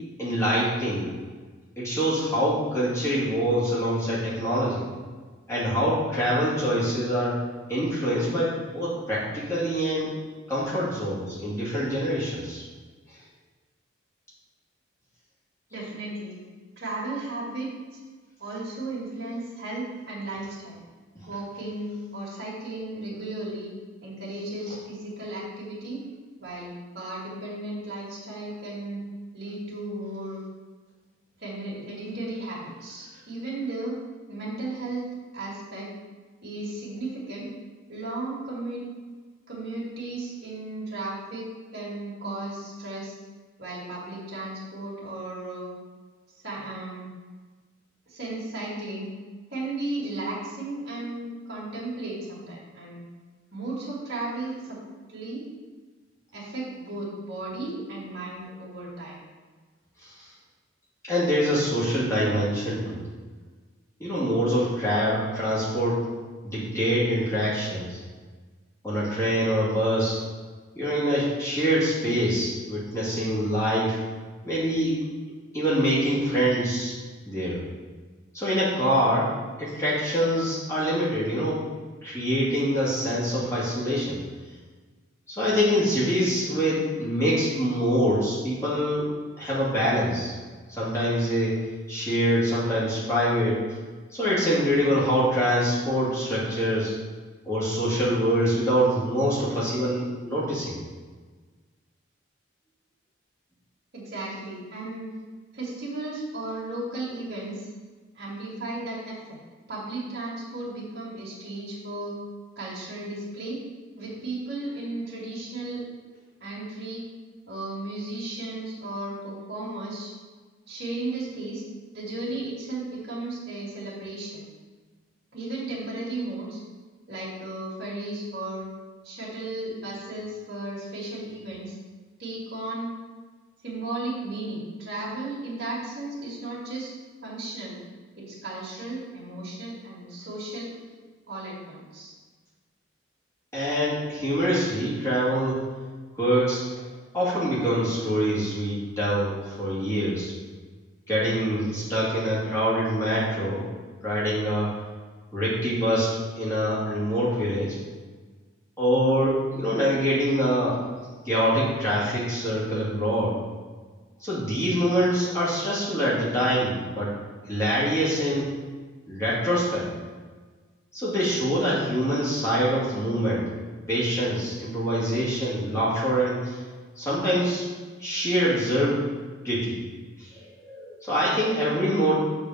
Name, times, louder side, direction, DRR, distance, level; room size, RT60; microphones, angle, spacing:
voice 1, 0.2-1.1 1.8-4.9 5.5-7.4 7.7-10.1 10.5-12.6 13.1-13.2 60.0-60.3 61.0-63.0 64.0-66.0 66.4-68.0 68.8-70.2 70.7-74.0 74.4-75.0 75.5-77.0 77.3-77.6 78.3-79.3 79.6-81.6 82.0-84.2 85.3-89.1 89.4-90.3 90.7-91.6 91.9-93.6 94.1-96.9 97.4-100.7 143.5-145.7 146.1-146.9 147.1-150.3 151.1-153.7 154.0-154.7 155.3-157.8 158.8-160.8 161.2-163.4 164.2-167.1 167.5-168.5 169.1-169.9 170.9-173.5 173.9-176.6 177.0-177.7 178.0-179.0 179.4-179.8 180.2-182.1, equal, 15° left, -9 dB, 2.5 m, -25 dB
voice 2, 15.7-16.4 16.8-18.0 18.4-20.8 21.3-23.7 24.0-26.0 26.4-29.0 29.3-30.4 31.4-34.0 34.3-35.0 35.3-35.9 36.4-37.5 37.9-38.8 39.5-41.5 41.7-43.1 43.6-45.7 46.4-47.0 48.1-49.1 49.5-53.0 53.5-54.8 55.1-55.4 56.3-59.2 103.9-105.1 105.5-107.7 108.1-109.4 109.7-112.2 112.6-113.6 114.0-115.8 116.4-117.0 117.5-120.1 120.7-121.6 121.9-124.4 125.3-126.6 127.1-128.7 129.0-131.7 132.2-132.9 133.6-136.9 137.2-137.8 138.2-140.7 141.3-142.1, right 2 dB, 55° right, -6 dB, 2.3 m, -35 dB
6.7 x 4.4 x 5.7 m, 1.4 s
head